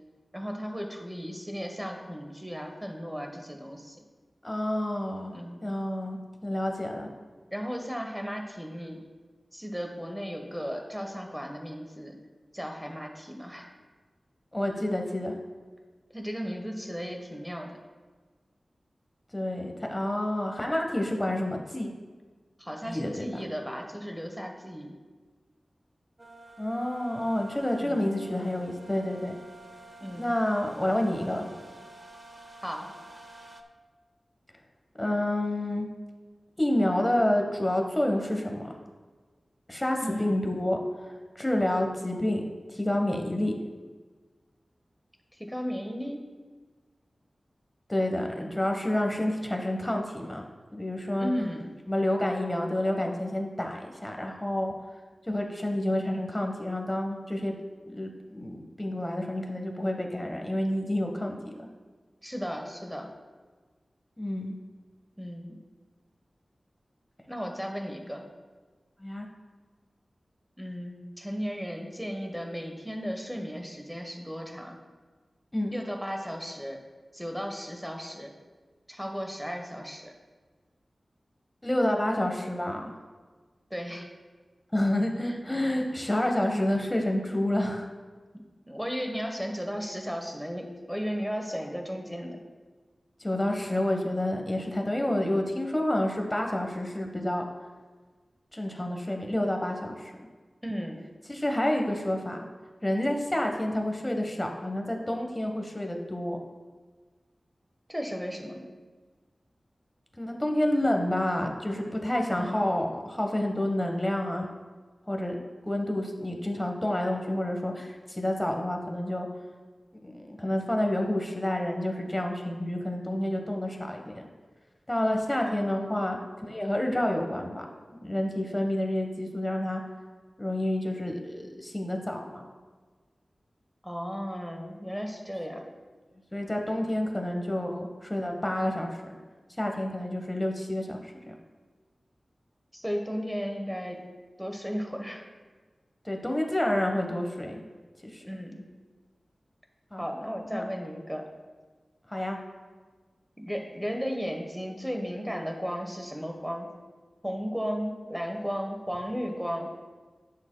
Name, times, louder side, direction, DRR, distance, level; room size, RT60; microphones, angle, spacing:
voice 1, 0.3-4.0 5.3-5.6 7.5-9.0 9.5-12.2 12.5-13.7 16.1-17.7 22.6-25.0 27.8-28.1 30.0-30.3 32.6-32.9 40.0-40.3 45.4-46.2 51.2-51.7 62.2-63.1 65.2-65.6 67.3-68.2 70.6-74.8 75.7-76.8 77.1-78.3 78.9-80.1 83.7-84.1 85.2-85.3 88.7-92.4 100.6-101.0 107.9-108.8 112.4-112.6 125.4-126.0 133.8-135.6 142.7-144.0 144.4-145.2 148.3-148.6 150.0-151.2 153.4-156.7 157.2-159.7, equal, 5° right, 3 dB, 1.1 m, -35 dB
voice 2, 4.4-5.3 5.6-7.1 14.5-15.3 19.3-21.9 22.8-23.3 26.6-29.3 30.1-31.5 35.0-35.9 36.6-38.7 39.7-40.8 41.4-42.4 42.8-43.5 47.9-50.4 50.7-51.3 51.9-54.7 55.3-57.5 57.9-61.4 64.2-64.6 69.0-69.3 75.5-75.7 81.6-82.9 84.7-87.9 93.2-97.4 98.5-100.1 101.3-102.5 102.8-106.4 110.2-114.5 115.1-115.3 115.7-119.3 120.0-124.2 124.9-127.6 128.0-129.8 130.4-132.4 136.3-139.0 139.6-141.3 146.0-147.6 148.1-148.2 149.9-150.0 150.5-150.6 152.1-152.4, left 1 dB, 15° left, 3 dB, 1.1 m, -29 dB
sound 1, 26.2-33.6, right 2 dB, 25° right, 0.6 m, -49 dB
10.5 x 7.6 x 2.2 m, 1.4 s
wide cardioid pair, 70°, 0 cm